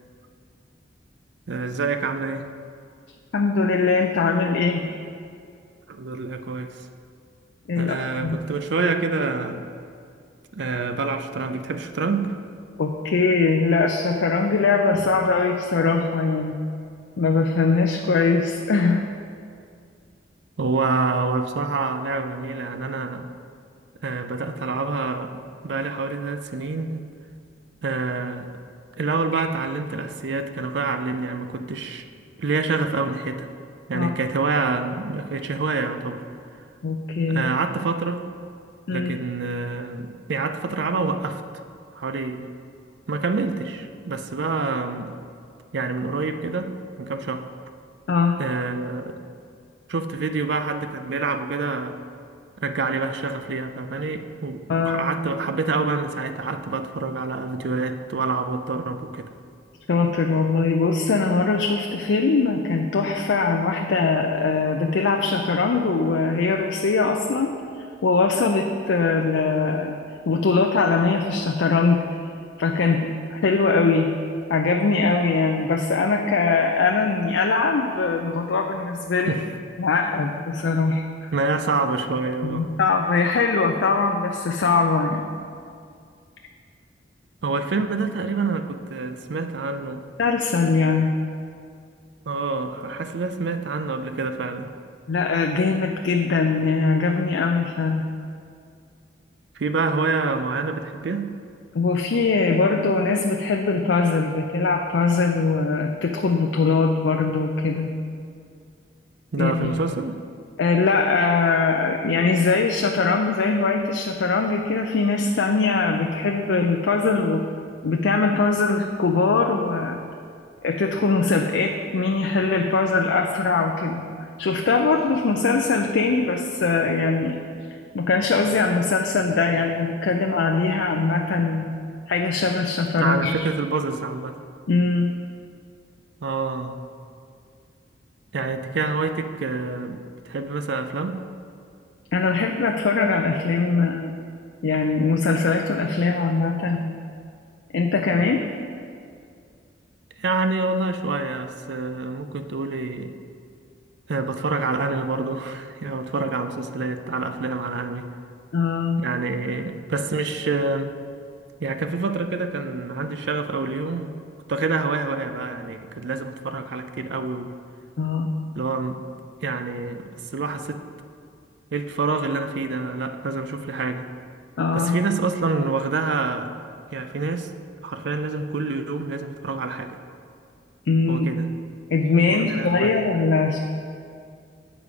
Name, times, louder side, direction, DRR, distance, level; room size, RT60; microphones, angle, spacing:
voice 1, 1.5-2.5 5.9-6.8 7.8-9.6 10.5-12.4 14.9-15.0 20.6-23.3 24.0-25.3 25.6-27.0 27.8-28.5 29.0-32.0 32.4-33.5 33.9-36.2 37.3-38.2 38.9-41.4 41.9-42.5 43.1-45.1 45.7-46.7 47.0-47.5 48.4-49.2 49.9-52.0 52.6-59.3 79.3-79.4 81.3-82.7 87.4-90.0 92.3-94.7 99.6-101.4 109.3-110.2 133.0-134.4 136.2-136.8 138.3-141.2 150.2-153.1 154.1-158.1 159.0-160.9 161.6-164.1 164.5-167.5 168.5-169.0 169.4-170.8 171.7-174.1 174.7-176.5 176.9-177.5 177.8-180.0 181.1-181.5 182.2-183.0, right 3 dB, 70° right, 9 dB, 0.5 m, -27 dB
voice 2, 3.3-4.8 7.7-8.4 12.8-16.6 17.2-19.1 33.9-34.1 36.8-37.5 38.9-39.1 48.1-48.3 54.7-55.0 59.9-67.5 68.0-70.0 70.3-72.0 72.6-73.1 73.4-74.1 74.5-79.3 79.8-81.3 82.4-85.3 90.2-91.1 95.1-98.0 101.7-107.9 109.4-109.8 110.6-117.4 117.8-120.0 120.6-124.0 124.4-127.4 127.9-131.8 132.1-133.4 134.7-135.1 142.1-144.1 144.6-147.0 147.7-148.4 158.5-159.0 168.0-168.3 174.6-174.9 180.9-181.3 181.9-183.6, left 4 dB, 75° left, 3 dB, 0.4 m, -21 dB
8.3 x 5.0 x 5.0 m, 2.3 s
head